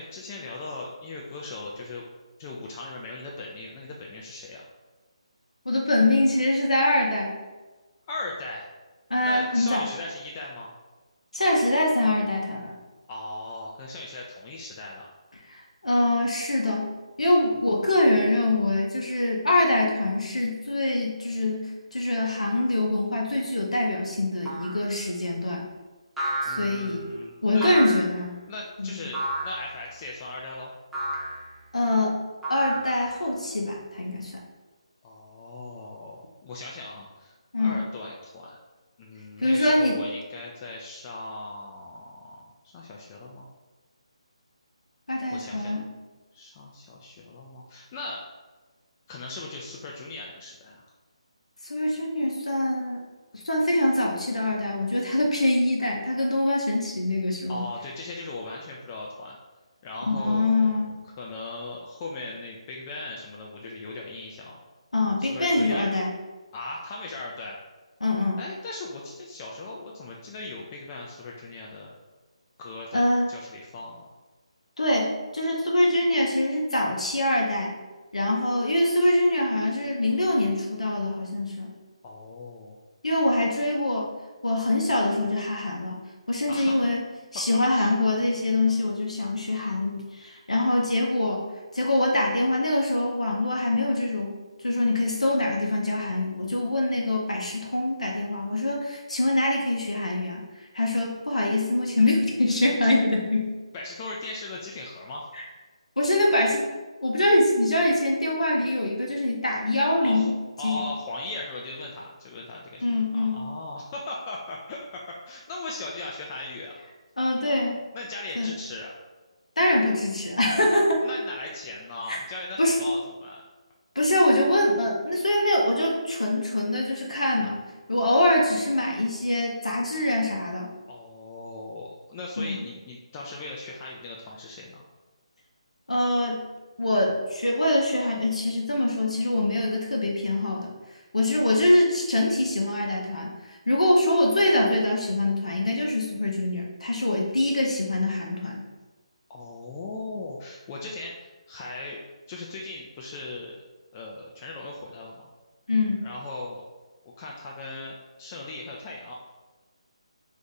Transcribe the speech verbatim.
之前聊到音乐歌手，就是就是五常里面没有你的本命，那你的本命是谁呀、我的本命其实是在二代，二代，那嗯，少女时代是一代吗？少女时代才二代的。哦，跟少女时代同一时代了。呃，是的，因为我个人认为，就是二代团是最就是就是韩流文化最具有代表性的一个时间段，所以嗯，我个人觉得，那就是那 F X 也算二代喽。呃，二代后期吧，它应该算，哦，我想想啊，二嗯，代团，嗯，比如说那个时候我应你该在上上小学了吗？二代我想想，团，上小学了吗？那可能是不是就 Super Junior 那个时代啊？Super Junior 算算非常早期的二代，我觉得它都偏一代，它跟东方神起那个时候。哦，对，这些就是我完全不知道的团，然后哦，可能后面那个 Big Bang 什么的，我就是有点印象。啊，Big Super Bang 就是二 Junior 代，啊，他们也是二代。嗯哎，嗯，但是我记得小时候我怎么记得有 Big Bang Super Junior 的歌在教呃，室里放啊？对，就是 Super Junior 其实是早期二代，然后因为 Super Junior 好像是零六年出道的，好像是，哦，因为我还追过，我很小的时候就哈韩了，我甚至因为喜欢韩国的一些东西，我就想学韩语，然后结果结果我打电话，那个时候网络还没有这种，就是说你可以搜哪个地方教韩语，我就问那个百事通打电话，我说请问哪里可以学韩语啊？他说不好意思，目前没有可以学韩语的地方。百事通是电视的极品盒吗？不是那百事，我不知道你你知道以前电话里有一个就是你打幺哦零哦，几，黄页是吧？就问他，就问他这个什么啊？嗯嗯哦，那么小就想学韩语啊，嗯，对那家里也支对，持，当然不支持了，那你哪来钱呢？家里那海报不是怎么办？不是，我就问了，那所以那我就纯纯的就是看嘛，我偶尔只是买一些杂志啊啥的，哦，那所以你嗯，你当时为了学韩语那个团是谁呢？呃，我学为了学韩语，其实这么说，其实我没有一个特别偏好的，我是我就是整体喜欢二代团。如果说我最早最早喜欢的团，应该就是 Super Junior，它是我第一个喜欢的韩团。哦，我之前还就是最近不是呃权志龙又回来了吗？然嗯，后我看他跟胜利还有太阳，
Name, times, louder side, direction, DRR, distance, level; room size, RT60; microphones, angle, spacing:
voice 1, 0.0-2.1 2.4-4.6 8.1-8.7 9.2-10.7 13.1-15.1 26.5-27.7 28.5-30.7 35.0-38.6 39.0-43.5 45.3-45.8 46.3-48.2 49.1-50.9 57.5-59.4 59.8-60.7 61.2-64.6 65.3-65.9 66.5-67.6 68.4-71.9 72.6-74.1 82.0-82.8 86.5-87.0 87.7-87.9 102.8-102.9 103.7-105.3 110.0-110.3 110.6-116.7 117.9-118.9 121.0-123.4 130.9-134.8 149.3-153.6 153.9-155.3 156.0-156.6 157.2-159.1, left 2 dB, 25° left, -2 dB, 0.3 m, -38 dB
voice 2, 5.7-7.4 9.1-9.9 11.3-12.8 15.8-16.9 17.2-25.7 26.5-27.1 27.4-28.3 28.8-29.0 31.7-32.2 32.5-34.4 37.5-37.8 39.4-40.0 45.1-45.9 51.6-53.0 53.4-57.7 60.1-61.0 64.9-66.1 68.0-68.4 72.9-73.3 74.8-77.7 78.1-81.7 83.0-84.1 84.4-86.0 86.3-87.0 87.3-91.4 91.7-94.4 94.6-100.4 100.7-103.5 105.4-105.5 106.0-106.6 107.0-110.4 110.6-110.8 112.8-113.4 117.2-117.8 118.4-118.5 119.6-121.0 122.1-122.2 122.6-122.8 124.0-127.6 127.9-130.7 132.4-132.6 135.9-136.4 136.8-140.7 141.1-143.3 143.7-148.6 155.7-156.0, left 1 dB, 85° left, -1 dB, 0.6 m, -24 dB
sound 1, 24.5-24.9 26.2-26.9 27.6-28.2 29.1-29.7 30.9-31.4 32.4-33.2, right 1 dB, 5° right, 0.8 m, -31 dB
2.6 x 2.5 x 3.9 m, 1.2 s
figure-of-eight pair, 150°, 3 cm